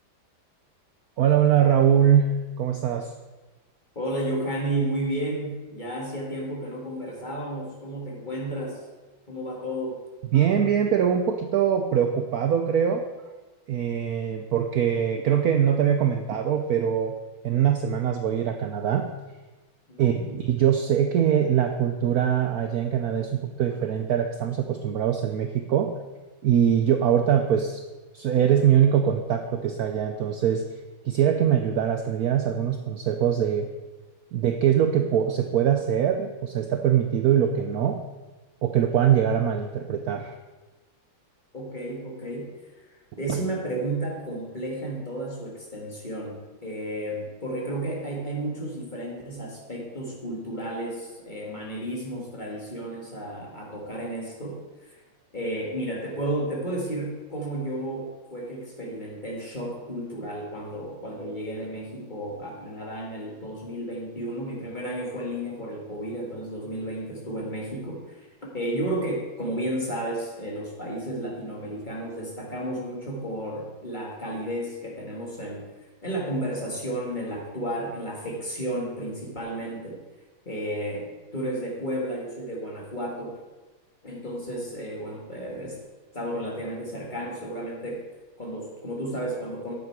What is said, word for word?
Hola, hola Raúl, ¿cómo estás? Hola, Johanny, muy bien. Ya hacía tiempo que no conversábamos. ¿Cómo te encuentras? ¿Cómo va todo? Bien, bien, pero un poquito preocupado, creo, eh, porque creo que no te había comentado, pero en unas semanas voy a ir a Canadá, eh, Ujú. y yo sé que la cultura allá en Canadá es un poquito diferente a la que estamos acostumbrados en México, y yo ahorita pues eres mi único contacto que está allá, entonces quisiera que me ayudaras, que me dieras algunos consejos de, de qué es lo que po- se puede hacer, o sea, está permitido y lo que no, o que lo puedan llegar a malinterpretar. Ok, ok. Es una pregunta compleja en toda su extensión, eh, porque creo que hay, hay muchos diferentes aspectos culturales, eh, manerismos, tradiciones a, a tocar en esto. Eh, mira, te puedo, te puedo decir cómo yo fue que experimenté el shock cultural cuando, cuando llegué de México a Canadá en el dos mil veintiuno. Mi primer año fue en línea por el COVID, entonces dos mil veinte estuve en México. Eh, yo creo que, como bien sabes, eh, los países latinoamericanos destacamos mucho por la calidez que tenemos en, en la conversación, en el actuar, en la afección principalmente. Eh, tú eres de Puebla, yo soy de Guanajuato. Entonces, eh, bueno, eh, he estado relativamente cercano. Seguramente, cuando, como tú sabes, cuando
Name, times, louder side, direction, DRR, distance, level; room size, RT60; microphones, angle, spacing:
voice 1, 1.2-3.1 10.3-13.0 13.7-17.2 17.4-19.1 20.0-25.9 26.4-27.8 28.1-30.6 31.0-33.7 34.3-38.0 38.6-40.3 43.3-43.4, right 9 dB, 70° right, 6 dB, 0.9 m, -22 dB
voice 2, 4.0-8.9 9.3-10.0 19.9-20.4 41.5-42.5 43.2-55.0 55.3-68.3 68.5-75.7 76.0-80.0 80.5-81.1 81.3-83.4 84.0-85.8 86.1-88.0 88.4-89.7, right 1 dB, 25° left, -2 dB, 1.8 m, -32 dB
10.5 x 7.7 x 4.6 m, 1.2 s
omnidirectional pair, 2.1 m